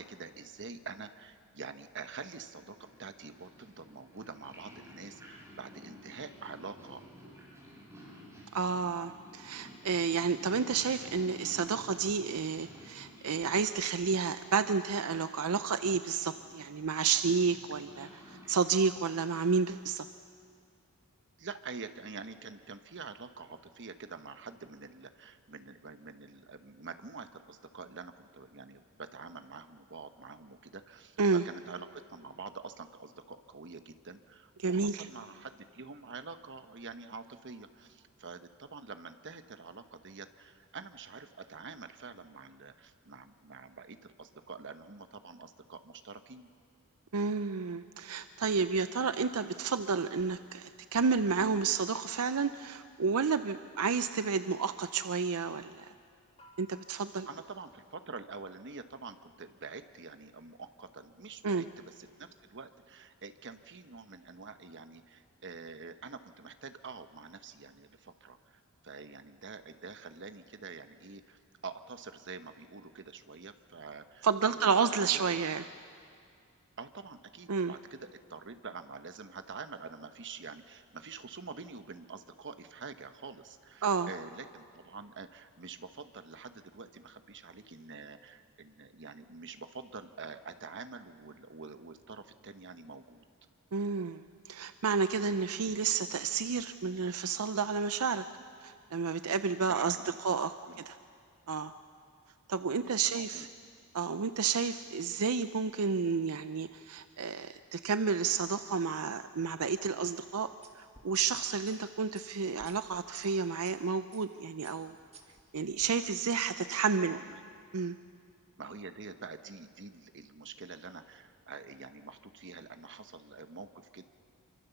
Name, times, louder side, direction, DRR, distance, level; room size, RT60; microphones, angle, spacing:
voice 1, 0.0-7.0 21.4-46.5 57.3-74.9 75.1-75.2 76.8-93.2 99.6-100.2 100.7-100.9 102.8-103.5 116.6-116.7 117.0-117.4 118.6-124.0, right 4 dB, 55° right, 9 dB, 1.1 m, -47 dB
Purr, 2.4-20.0, equal, 10° right, 7.9 m, -54 dB
voice 2, 8.5-20.1 31.2-31.4 34.6-35.1 47.1-55.9 56.6-57.3 61.4-61.6 74.2-75.6 77.5-77.7 83.8-84.1 93.7-94.2 94.5-98.3 98.6-100.0 100.2-100.5 100.9-101.0 101.5-101.7 102.5-103.5 103.9-114.9 115.5-117.2 117.7-118.0, right 5 dB, 80° right, 11 dB, 0.6 m, -31 dB
sound 1, 56.4-59.1, left 2 dB, 25° left, 3.2 m, -62 dB
sound 2, 110.6-113.7 114.1-114.3 114.6-115.9, right 5 dB, 30° right, 2.1 m, -56 dB
27.0 x 24.5 x 7.0 m, 2.3 s
head